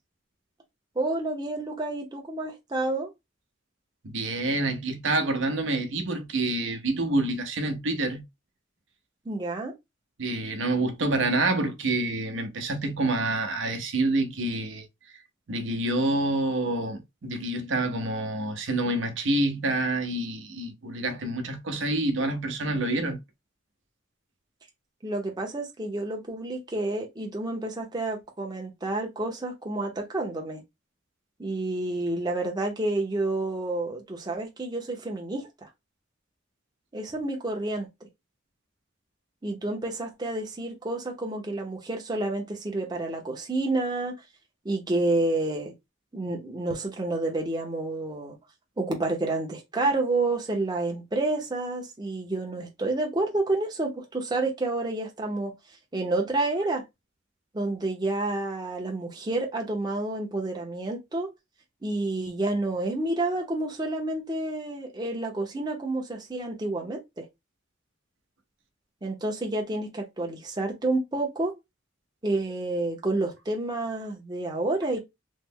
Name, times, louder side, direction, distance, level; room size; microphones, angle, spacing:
voice 1, 1.0-3.1 9.3-9.7 25.0-30.6 31.4-35.7 36.9-37.9 39.4-44.1 44.6-45.7 46.1-48.4 48.8-55.5 55.9-56.8 57.5-61.3 61.8-67.3 69.0-71.5 72.2-75.0, right 2 dB, 20° right, 0.6 m, -29 dB
voice 2, 4.0-8.2 10.2-14.9 15.5-23.2, right 2 dB, 80° right, 0.8 m, -27 dB
3.1 x 2.0 x 3.5 m
head